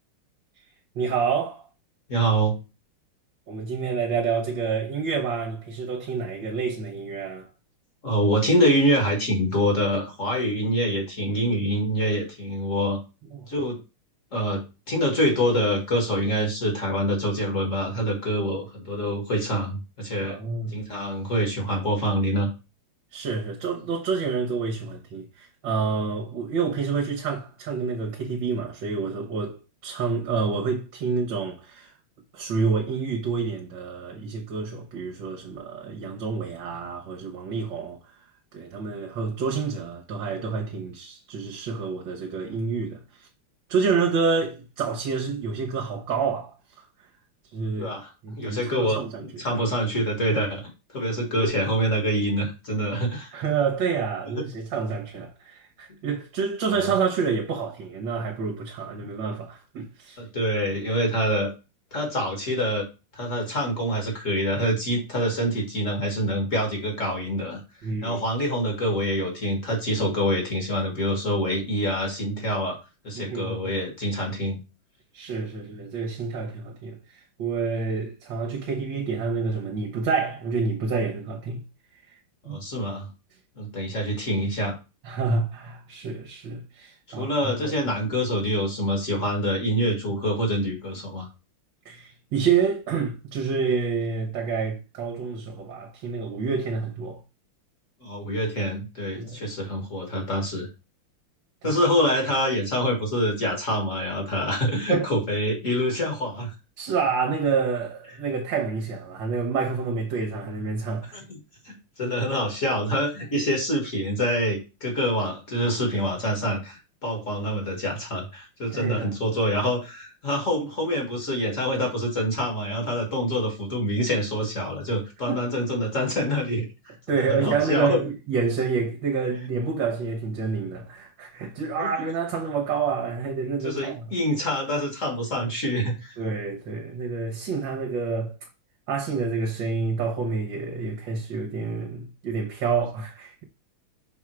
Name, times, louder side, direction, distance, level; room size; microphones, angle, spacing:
voice 1, 0.9-1.6 3.5-7.5 13.3-13.5 20.2-20.8 23.1-31.9 32.3-38.0 38.5-43.3 43.7-46.9 47.5-47.9 48.2-49.3 49.5-49.6 53.3-60.2 67.8-68.2 73.2-73.7 75.1-81.6 82.4-82.6 85.0-87.7 91.8-97.2 99.1-99.4 101.6-101.8 104.9-105.1 106.8-111.2 118.7-119.1 125.3-125.4 127.1-134.1 136.2-138.4 138.9-143.4, right 5 dB, 65° right, 1.6 m, -28 dB
voice 2, 2.1-2.6 8.0-13.0 13.5-13.8 14.3-14.6 14.9-20.4 20.7-22.5 47.8-48.1 48.4-49.0 49.4-50.6 50.9-53.3 54.4-54.5 56.7-56.9 60.2-61.5 61.9-62.8 63.1-67.6 68.0-72.8 73.0-74.6 82.4-83.1 83.6-84.8 87.1-91.3 98.0-100.7 101.6-106.5 111.1-111.4 111.6-126.7 127.2-128.0 131.8-131.9 133.6-136.2, equal, 40° left, 1.8 m, -26 dB
6.1 x 3.6 x 4.7 m
omnidirectional pair, 2.4 m